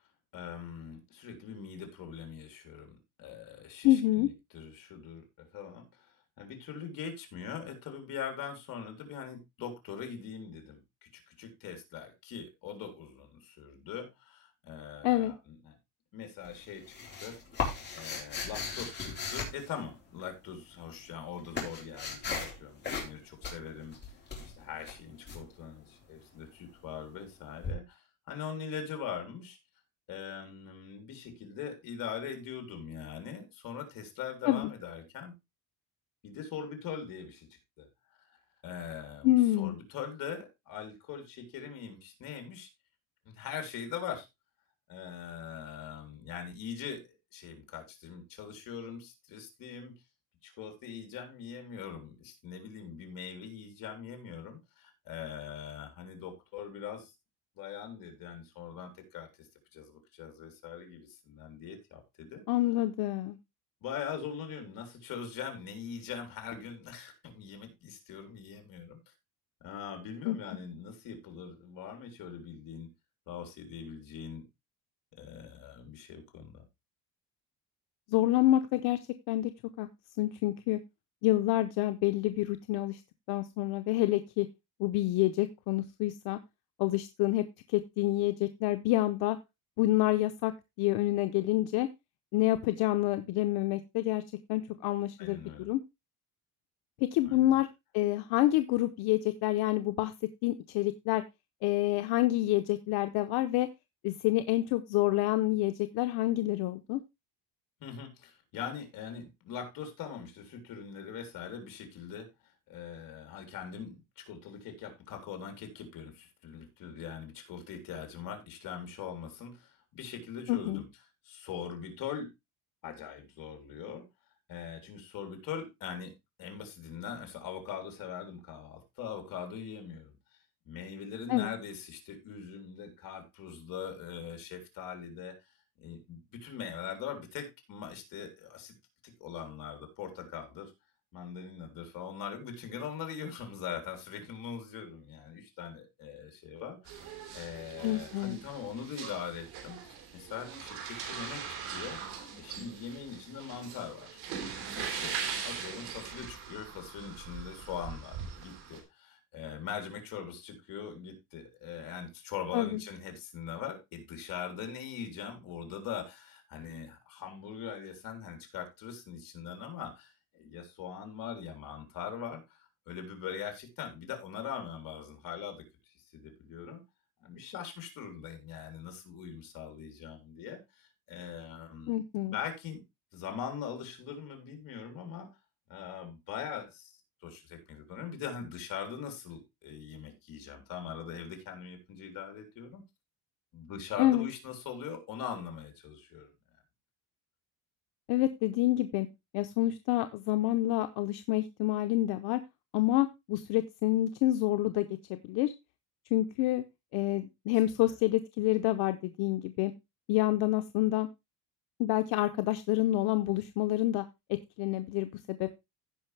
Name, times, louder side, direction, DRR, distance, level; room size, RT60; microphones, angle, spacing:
voice 1, 0.3-6.1 6.4-15.8 16.1-17.4 17.9-24.2 24.4-29.6 30.1-35.4 36.2-37.5 37.8-37.9 38.6-42.7 43.3-44.3 44.9-47.0 47.3-49.9 50.4-57.1 57.6-62.4 63.8-69.0 69.6-72.9 73.3-74.4 75.2-76.6 95.2-95.7 97.2-97.6 107.8-112.3 112.7-120.9 121.2-122.3 122.8-124.1 124.5-126.1 126.4-130.2 130.7-135.4 135.8-138.7 139.0-140.7 141.1-152.0 152.4-154.2 154.5-155.2 155.4-172.6 172.9-175.7 176.1-176.8 177.2-182.0 182.2-182.8 183.1-185.3 185.7-192.8 193.5-196.3 207.7-207.8, left 8 dB, 60° left, 5 dB, 3.4 m, -42 dB
voice 2, 3.8-4.3 15.0-15.3 34.5-34.7 39.2-39.8 62.5-63.4 70.2-70.4 78.1-79.0 79.3-79.5 79.8-79.9 80.2-80.8 81.2-83.0 83.3-84.5 84.8-86.4 86.8-89.4 89.8-90.5 90.8-91.9 92.3-94.2 94.5-95.8 97.1-97.7 97.9-100.1 100.4-101.2 101.6-103.7 104.0-107.0 120.5-120.8 131.3-131.5 147.8-148.4 162.5-162.8 181.9-182.4 194.0-194.3 198.1-199.1 199.3-202.4 202.7-205.5 206.1-206.6 206.9-209.7 210.1-211.1 211.8-214.0 214.6-215.5, left 16 dB, 90° left, 8 dB, 0.8 m, -28 dB
sound 1, 16.4-20.3 21.0-22.6 22.8-23.2 23.4-25.4 27.6-27.7, left 5 dB, 30° left, 3.7 m, -37 dB
sound 2, 146.9-158.8, right 6 dB, 85° right, 3.4 m, -41 dB
16.0 x 5.3 x 3.3 m, 0.23 s
cardioid pair, 150°, 37 cm